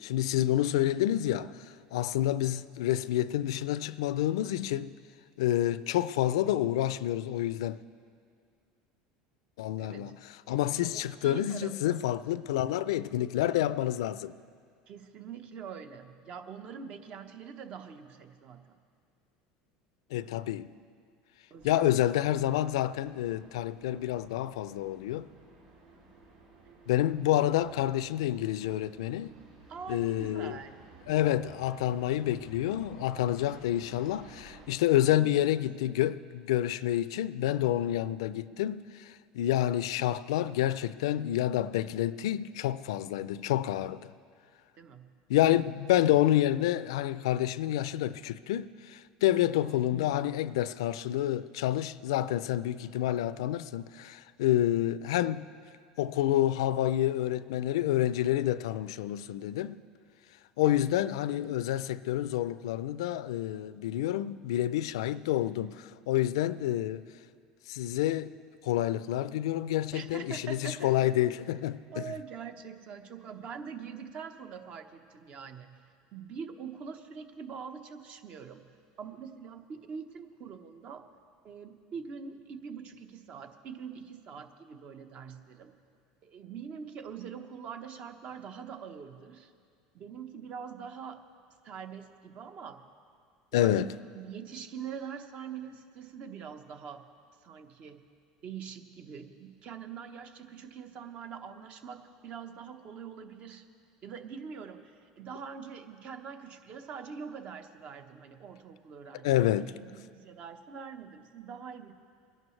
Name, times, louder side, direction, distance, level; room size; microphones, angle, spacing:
voice 1, 0.0-1.6 1.9-4.9 5.4-7.8 9.6-10.2 10.5-14.3 20.1-20.7 21.6-25.3 26.9-29.3 29.9-30.6 31.1-44.1 45.3-55.5 56.0-59.8 60.6-67.0 67.7-68.3 68.6-72.0 93.5-93.9 109.2-109.7, left 13 dB, 90° left, 0.4 m, -28 dB
voice 2, 9.8-10.2 10.7-12.0 14.9-18.8 21.5-21.9 22.2-22.6 29.7-30.9 35.0-35.3 44.8-45.1 49.3-49.5 60.6-60.9 69.9-71.0 71.9-81.0 81.4-85.7 86.2-89.5 89.9-91.2 91.6-92.8 93.5-97.1 97.4-98.0 98.4-103.7 104.0-111.9, right 6 dB, 50° right, 1.0 m, -44 dB
sound 1, 21.6-34.7, right 2 dB, 90° right, 3.1 m, -55 dB
22.0 x 11.0 x 3.2 m
supercardioid pair, 110°, 3 cm